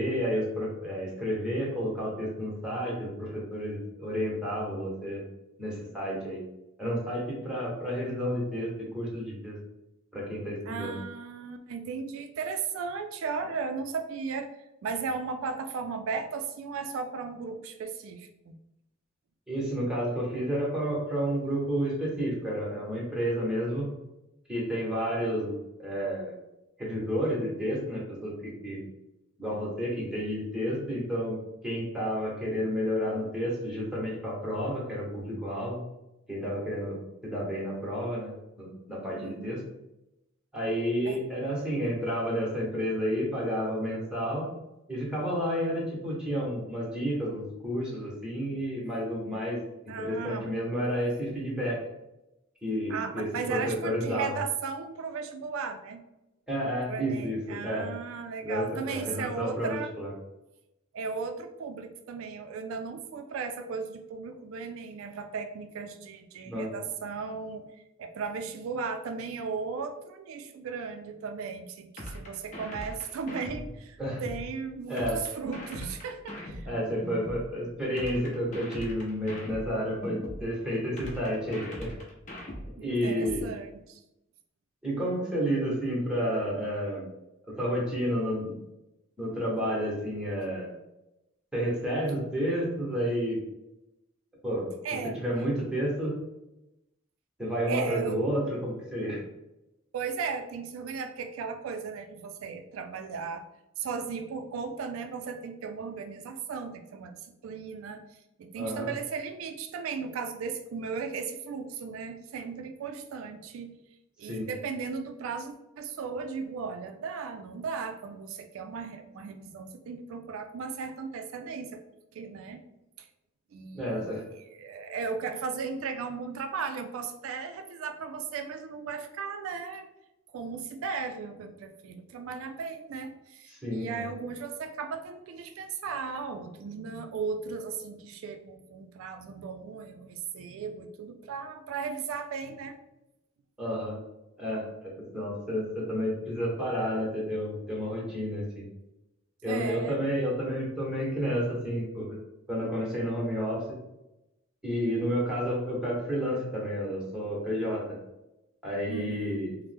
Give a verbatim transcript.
E aí os, pro- é, escrever, colocar o texto no site, os professores orientavam você nesse site aí. Era um site para para revisão de texto e curso de texto, para quem está estudando. Ah, entendi. Interessante. Olha, eu não sabia. Mas é uma plataforma aberta assim ou é só para um grupo específico? Isso, no caso que eu fiz, era para um grupo específico, era é uma empresa mesmo, que tem vários é, revisores de texto, né? Pessoas que, que, igual você, que entende de texto, então quem estava querendo melhorar no texto justamente para a prova, que era o público-alvo, quem estava querendo se dar bem na prova, né? no- Na parte de Uhum. texto. Aí era assim, eu entrava nessa empresa aí, pagava mensal e ficava lá e era tipo, tinha um- umas dicas, uns cursos assim, e, mas o mais interessante Ah, mesmo era esse feedback que, ah, que ma- esses mas era tipo professores de davam. redação para o vestibular, né? É, é, Pro isso, Enem. isso, é. Ah, legal. Dessa, é, Também isso é redação para outra, vestibular. é outro público também. Eu, eu ainda não fui para essa coisa de público do Enem, né? Para técnicas de, de Não, redação, é para vestibular também é outro nicho grande também, que, que se você começa também tem muitos é, frutos. é, essa foi, foi a experiência que eu, que eu tive meio que nessa área, foi ter feito esse site aí. E, Interessante. e como que você lida, assim, para a sua rotina no, no trabalho, assim, é, você recebe os textos, aí, pô, se você É, tiver muito texto, você vai um atrás do é, outro, como que seria? pois é, tem que se organizar, porque aquela coisa, né, de você trabalhar sozinho por conta, né, você tem que ter uma organização, tem que ter uma disciplina, e tem que Aham, estabelecer limites também, no caso desse, com o meu, esse fluxo, né, sempre constante, e sim, dependendo do prazo da pessoa, eu digo, olha, dá, não dá, quando você quer uma, re- uma revisão, você tem que procurar com uma certa antecedência, porque, né, essa, e é, eu quero fazer, entregar um bom trabalho. Eu posso até revisar para você, mas não vai ficar, né, como se deve. Eu, eu prefiro trabalhar bem, né? E sim, aí é. alguns você acaba tendo que dispensar, outros não, outros assim que chegam com um prazo bom, eu recebo e tudo para para revisar bem, né? Aham, é, é que senão você, você também precisa parar, né, ter, ter, um- ter uma rotina, assim. Eu, eu É, também, eu também tô meio que nessa, assim, quando eu comecei no home office, e no meu caso eu, eu pego freelance também, eu, eu sou P J. hum, Aí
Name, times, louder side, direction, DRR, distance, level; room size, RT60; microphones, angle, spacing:
voice 1, 0.0-5.2 5.6-6.4 6.8-9.6 10.1-11.0 19.5-23.9 24.5-26.3 26.8-28.8 29.4-31.4 31.6-35.8 36.3-37.0 37.2-38.3 38.6-39.6 40.5-44.5 44.9-51.8 52.6-54.3 56.5-57.9 58.4-60.1 66.4-66.7 74.0-74.2 74.9-75.2 76.6-81.9 82.8-83.4 84.8-87.1 87.4-88.5 89.2-90.7 91.5-93.4 94.4-94.7 95.2-96.1 97.4-99.2 108.6-108.9 114.3-114.5 123.7-124.2 133.5-134.0 143.6-144.0 144.4-148.7 149.4-152.2 152.5-153.6 154.6-158.0 158.6-159.5, equal, 5° right, -4 dB, 0.9 m, -31 dB
voice 2, 10.7-18.5 39.2-39.7 41.0-41.2 49.9-50.5 52.9-56.0 56.9-59.9 60.9-67.7 68.0-76.7 82.8-84.0 94.8-95.2 97.7-98.2 99.9-103.4 103.8-107.2 107.4-113.8 114.2-121.8 122.1-122.6 123.0-123.1 123.5-124.1 124.4-129.9 130.3-142.8 149.5-150.0 158.9-159.4, right 5 dB, 90° right, 7 dB, 0.3 m, -36 dB
sound 1, 72.0-74.5 75.0-77.5 78.0-80.5 81.0-83.5, equal, 35° left, 0.7 m, -40 dB
3.1 x 2.1 x 3.3 m, 0.92 s
head